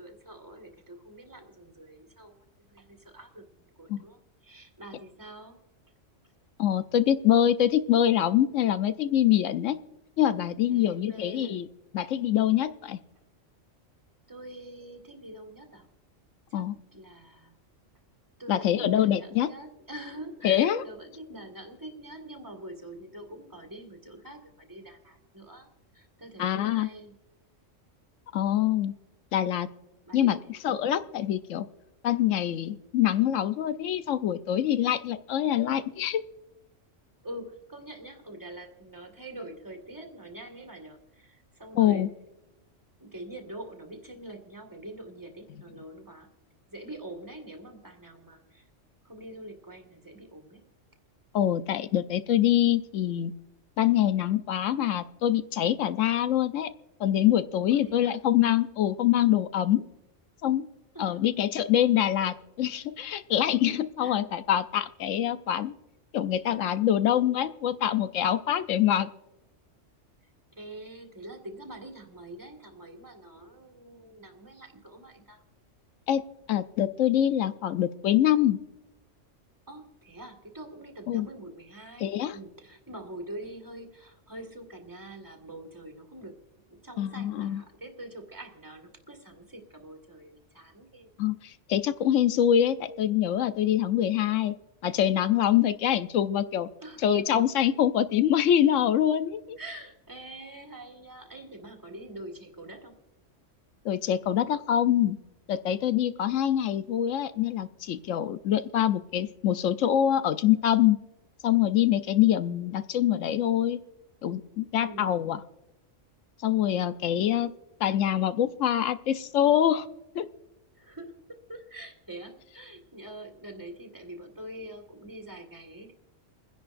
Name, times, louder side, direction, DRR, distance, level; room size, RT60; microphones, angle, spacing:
voice 1, 0.0-5.6 10.7-11.6 14.3-15.9 16.5-17.6 18.4-27.2 30.1-30.9 37.2-42.1 43.0-46.3 46.7-48.7 49.0-50.6 57.7-58.2 60.9-61.3 64.0-64.2 70.2-75.4 79.7-86.4 86.7-91.1 96.8-97.2 99.6-103.0 114.8-115.3 120.7-125.9, right 1 dB, 15° right, 2 dB, 1.8 m, -45 dB
voice 2, 6.6-9.8 10.2-11.7 11.9-13.0 16.5-16.7 18.5-19.5 20.4-20.8 26.4-26.9 28.3-28.9 29.3-29.7 30.1-30.4 30.6-31.7 32.0-36.2 41.8-42.1 51.3-53.3 53.8-56.7 57.0-59.8 60.4-60.7 61.0-65.7 66.1-69.1 76.1-76.2 76.5-78.6 81.1-81.3 82.0-82.3 87.0-87.6 91.2-94.5 94.8-96.7 97.0-99.6 103.8-105.2 105.5-111.0 111.4-113.8 114.2-115.4 116.4-117.5 117.8-119.8 120.1-120.3, left 11 dB, 75° left, 12 dB, 1.0 m, -25 dB
29.5 x 10.5 x 2.5 m, 0.98 s
omnidirectional pair, 1.3 m